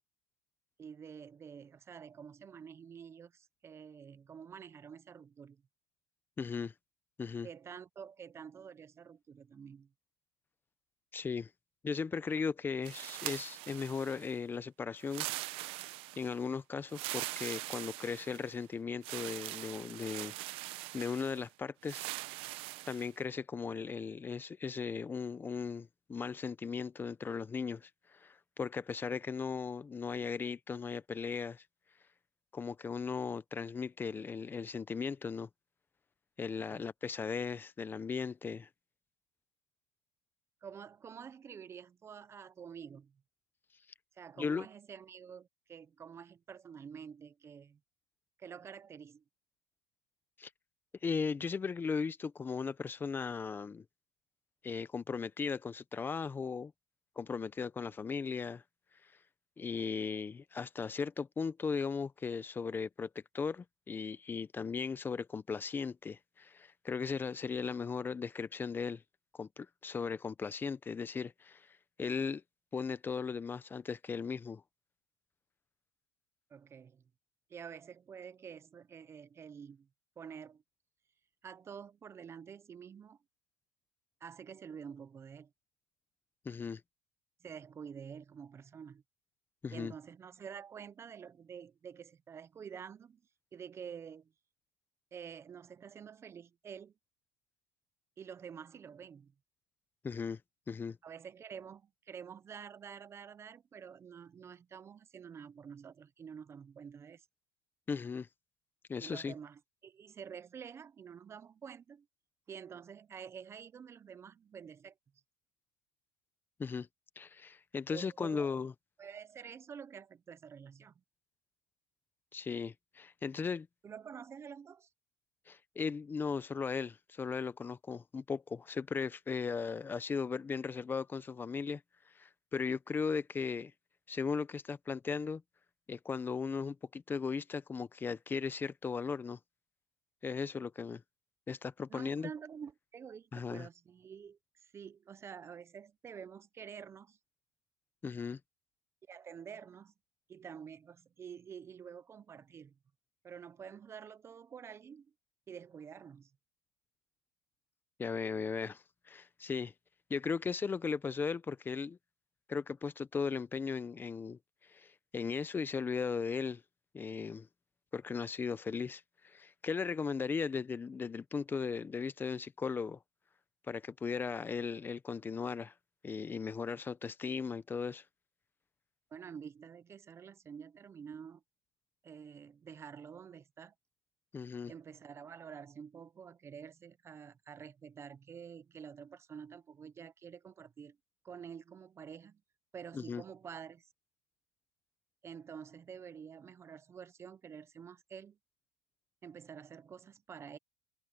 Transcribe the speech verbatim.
y de, de, o sea, de cómo se manejen ellos, eh, cómo manejaron esa ruptura. Ujú, ujú. ¿Qué tanto, qué tanto dolió esa ruptura también? Sí, yo siempre he creído que es es es mejor, eh, la separación en algunos casos, porque cuando crece el resentimiento de de de de una de las partes, también crece como el el ese ese un un mal sentimiento dentro de los niños, porque a pesar de que no no haya gritos, no haya peleas, como que uno transmite el el el sentimiento, ¿no? El la la pesadez del ambiente. ¿Cómo, cómo describirías tú a, a tu amigo? O sea, Yo ¿cómo lo es ese amigo? Que, ¿cómo es personalmente? ¿Qué, qué lo caracteriza? eh, yo siempre lo he visto como una persona eh, comprometida con su trabajo, comprometida con la familia y hasta cierto punto, digamos que sobreprotector y, y también sobrecomplaciente. Creo que será- sería la mejor descripción de él, compl- sobrecomplaciente, es decir, él pone todo lo demás antes que él mismo. Ok. Y a veces puede que eso, eh, eh, el poner a todos por delante de sí mismo hace que se olvide un poco de él, Ujú, se descuide él como persona. Y ujú, entonces no se da cuenta de, lo, de, de que se está descuidando y de que eh, no se está haciendo feliz él y los demás sí lo ven. ujú, ujú. A veces queremos, queremos dar, dar, dar, dar, pero no, no estamos haciendo nada por nosotros y no nos damos cuenta de eso. Ujú, Y eso los sí. demás, y, y se refleja y no nos damos cuenta. Y entonces ahí- es ahí donde los demás nos ven defectos. Ujú. Entonces, O cuando puede ser eso lo que afectó esa relación. sí, entonces, ¿Tú lo conoces de los dos? eh, no, solo a él, solo a él lo conozco un poco. Siempre eh, ha ha sido ver- bien reservado con su familia, pero yo creo de que, según lo que estás planteando, es cuando uno es un poquito egoísta, como que adquiere cierto valor, ¿no? ¿Es eso lo que me estás No es proponiendo? tanto como ser egoísta, pero Ajá. sí, sí, o sea, a veces debemos querernos Ujú, y atendernos y también, o sea, y, y, y luego compartir. Pero no podemos darlo todo por alguien y descuidarnos. ya veo, ya veo. Sí, yo creo que eso es lo que le pasó a él, porque él creo que ha puesto todo el empeño en, en, en eso y se ha olvidado de él, eh, porque no ha sido feliz. ¿Qué le recomendaría desde el, desde el punto de, de vista de un psicólogo para que pudiera él, él continuar y, y mejorar su autoestima y todo eso? Bueno, en vista de que esa relación ya ha terminado, eh, dejarlo donde está, Ujú, empezar a valorarse un poco, a quererse, a, a respetar que, que la otra persona tampoco ya quiere compartir con él como pareja, pero sí ujú, como padres. Entonces debería mejorar su versión, quererse más él, empezar a hacer cosas para él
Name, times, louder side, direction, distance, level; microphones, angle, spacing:
voice 1, 0.8-5.6 7.4-9.9 36.7-36.9 40.6-43.2 44.2-47.8 48.4-49.2 76.5-77.0 77.5-79.9 80.2-80.6 81.4-83.2 84.2-85.5 87.4-89.0 89.7-93.2 93.5-94.3 95.1-96.9 98.2-99.3 101.0-107.3 109.0-112.1 112.5-114.9 117.9-118.5 119.0-120.9 123.8-124.9 141.9-147.2 149.1-149.9 150.3-152.8 153.2-155.1 155.5-156.3 179.1-181.4 182.0-183.7 184.7-191.0 191.2-192.4 192.7-193.9 195.2-198.4 199.2-200.6, right 7 dB, 25° right, 0.7 m, -49 dB
voice 2, 6.4-6.7 7.2-7.5 11.1-11.5 11.8-15.9 16.2-20.3 20.9-22.1 22.9-31.6 32.5-35.5 36.4-38.7 44.4-44.7 50.4-50.5 51.0-53.8 54.6-56.7 57.2-58.6 59.6-69.0 69.4-71.7 72.0-72.4 72.7-74.6 86.4-86.8 89.6-89.9 100.0-100.4 100.7-101.0 107.9-108.3 108.9-109.3 116.6-116.9 117.2-118.7 122.3-123.7 125.5-131.8 132.1-133.7 134.1-135.4 135.9-139.4 140.2-141.0 141.5-142.3 143.3-143.7 148.0-148.4 158.0-159.7 160.1-162.0 162.5-164.4 164.7-166.6 166.9-167.5 167.9-173.0 173.7-175.7 176.0-178.0 184.3-184.7 192.9-193.2, left 5 dB, 20° left, 0.8 m, -37 dB
sound 1, 12.8-14.3 15.0-16.4 16.9-18.6 19.0-21.4 21.8-23.1, right 19 dB, 60° right, 0.9 m, -42 dB
supercardioid pair, 130°, 11 cm